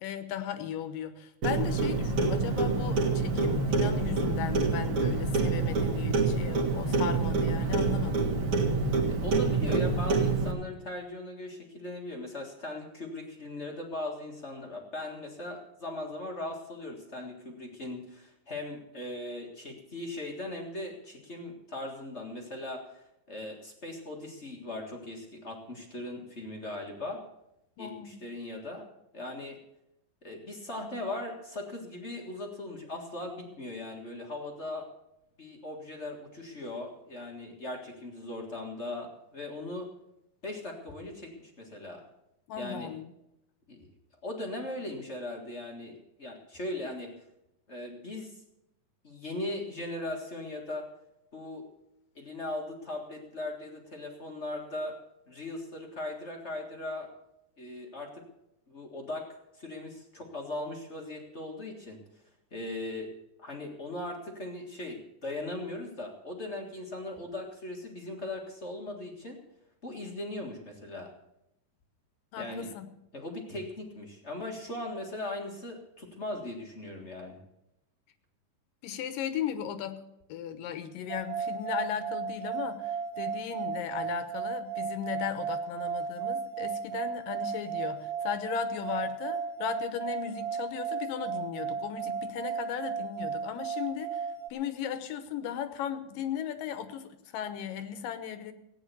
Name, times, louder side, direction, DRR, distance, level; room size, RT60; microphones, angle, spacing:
voice 1, 0.0-8.3 27.8-28.2 42.5-43.1 72.3-72.9 78.8-80.0 80.3-98.5, left 9 dB, 80° left, 10 dB, 2.6 m, -36 dB
Clock, 1.4-10.5, right 3 dB, 45° right, 2.4 m, -27 dB
voice 2, 9.1-27.2 27.8-28.8 29.1-29.6 30.2-34.9 35.4-39.9 40.4-42.0 42.6-42.9 43.7-43.9 44.2-47.1 47.7-48.4 49.0-50.9 51.3-51.6 52.1-55.0 55.3-57.1 57.6-58.2 58.7-59.3 59.5-62.0 62.5-63.1 63.4-69.4 69.8-71.1 72.4-72.7 73.1-77.4, left 2 dB, 40° left, 1 dB, 1.0 m, -39 dB
sound 1, 81.1-94.5, right 6 dB, 75° right, 2.3 m, -35 dB
16.5 x 9.2 x 6.9 m, 0.85 s
omnidirectional pair, 4.0 m